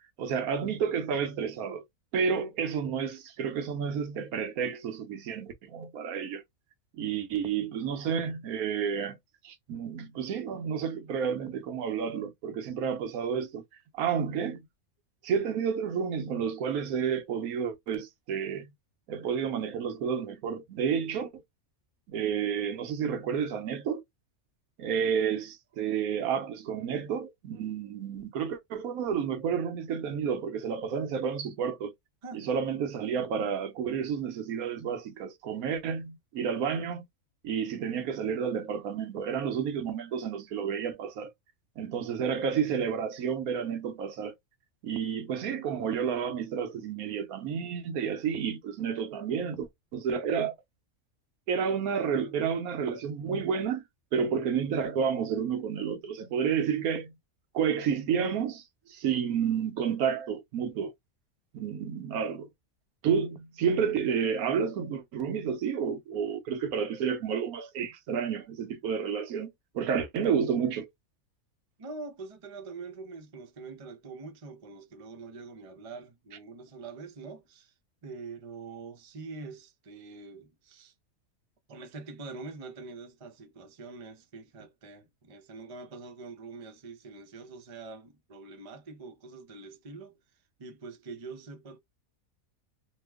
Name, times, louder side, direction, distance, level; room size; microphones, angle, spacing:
voice 1, 0.2-1.8 2.1-6.4 6.9-9.2 9.4-13.6 13.9-14.6 15.2-18.7 19.1-21.3 22.1-24.0 24.8-31.9 32.3-37.0 37.4-41.3 41.8-44.3 44.8-50.6 51.5-53.8 54.1-57.1 57.5-60.9 61.5-62.5 63.0-69.5 69.7-70.9, right 7 dB, 85° right, 1.2 m, -30 dB
voice 2, 71.8-77.7 78.0-80.9 81.7-90.2 90.6-91.8, right 4 dB, 35° right, 0.6 m, -44 dB
2.9 x 2.2 x 3.4 m
omnidirectional pair, 1.5 m